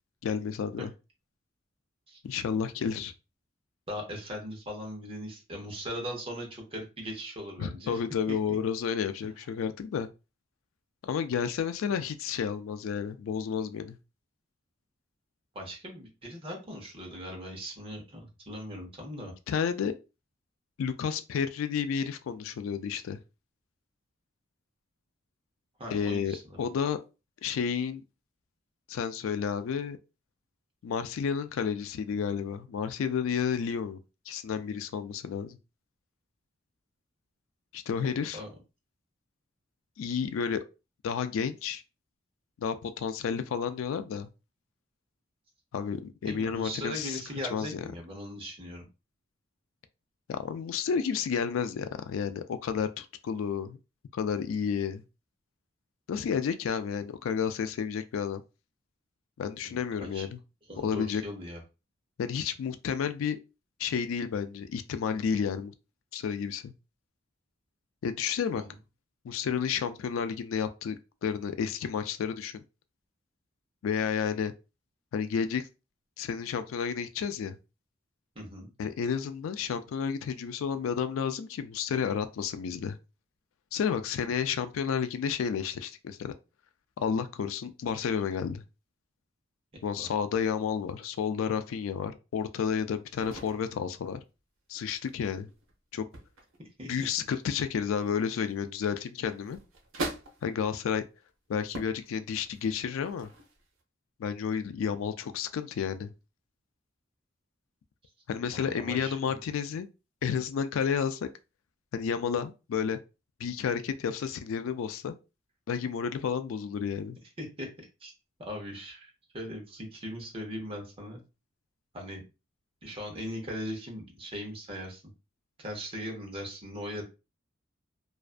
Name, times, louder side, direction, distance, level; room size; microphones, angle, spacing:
voice 1, 0.2-0.9 2.2-3.1 7.6-10.1 11.0-14.0 19.5-19.9 20.8-23.2 25.9-27.0 27.4-28.0 28.9-30.0 30.8-34.0 34.3-35.6 37.7-38.4 40.0-40.6 41.0-41.8 42.6-44.3 45.7-47.2 47.5-47.8 50.3-53.8 54.1-55.0 56.1-58.4 59.4-60.4 60.8-61.2 62.2-63.4 63.8-65.7 66.1-66.7 68.0-68.6 69.2-72.6 73.8-74.5 75.1-75.7 76.2-77.6 78.8-83.0 83.7-86.3 87.0-88.6 89.8-94.2 94.7-95.5 95.9-96.0 96.9-99.6 100.4-101.0 101.5-103.3 104.2-106.1 108.3-109.9 110.2-111.3 111.9-113.0 113.4-115.2 115.7-117.2, left 7 dB, 85° left, 0.3 m, -31 dB
voice 2, 3.9-8.0 8.5-8.6 9.2-9.3 15.5-19.3 25.8-26.7 38.3-38.5 46.3-48.9 59.6-60.3 60.7-61.6 68.6-68.7 78.3-78.7 90.0-90.1 96.8-97.1 108.6-109.4 117.4-117.7 118.0-118.1 118.4-121.2 121.9-122.2 122.8-125.0 125.6-127.0, equal, 30° right, 0.8 m, -39 dB
sound 1, 93.2-93.7 94.7-95.7 96.1-96.6 96.9-98.5 99.2-100.6 101.2-101.3 101.7-102.1 102.5-103.8, right 1 dB, 90° right, 0.7 m, -41 dB
2.4 x 2.2 x 2.4 m
head